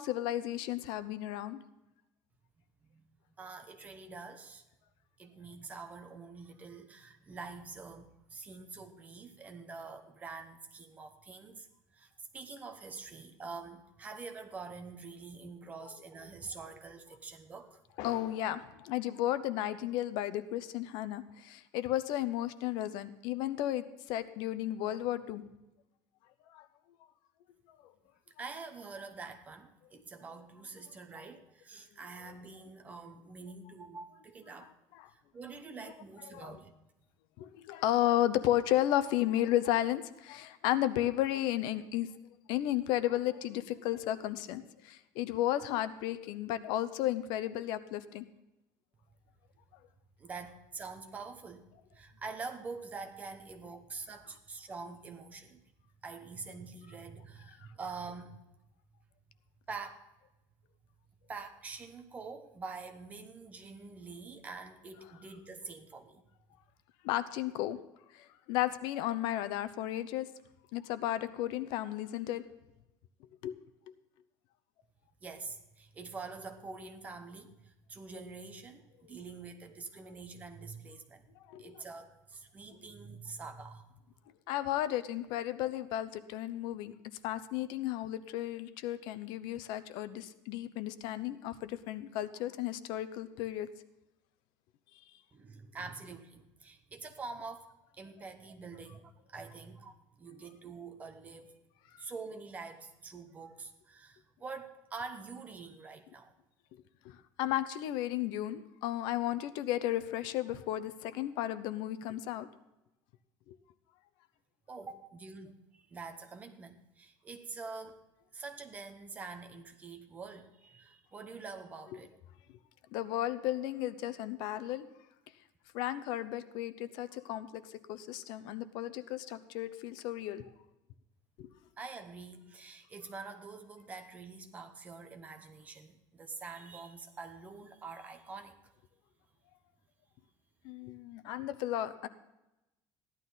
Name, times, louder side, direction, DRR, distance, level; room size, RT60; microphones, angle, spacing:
voice 1, 0.0-1.6 15.8-15.9 18.0-25.4 26.5-26.7 27.8-27.9 36.3-36.5 37.4-42.1 42.5-48.2 67.0-67.8 68.1-70.3 70.7-72.4 73.4-73.6 81.5-81.7 84.5-86.9 87.2-93.7 107.0-112.5 113.5-113.6 122.9-124.9 125.7-130.4 131.4-131.5 140.6-142.1, left 13 dB, 65° left, 13 dB, 0.7 m, -33 dB
voice 2, 3.4-4.6 5.2-11.7 11.9-17.8 28.4-34.7 35.1-36.7 50.2-51.6 51.9-55.6 56.0-58.4 59.7-60.1 61.3-66.2 75.2-81.3 81.6-83.9 95.3-101.5 102.0-106.3 114.7-118.0 118.3-122.2 131.8-138.6, right 4 dB, 20° right, 6 dB, 1.0 m, -46 dB
15.0 x 11.5 x 4.0 m, 0.93 s
cardioid pair, 175°, 8 cm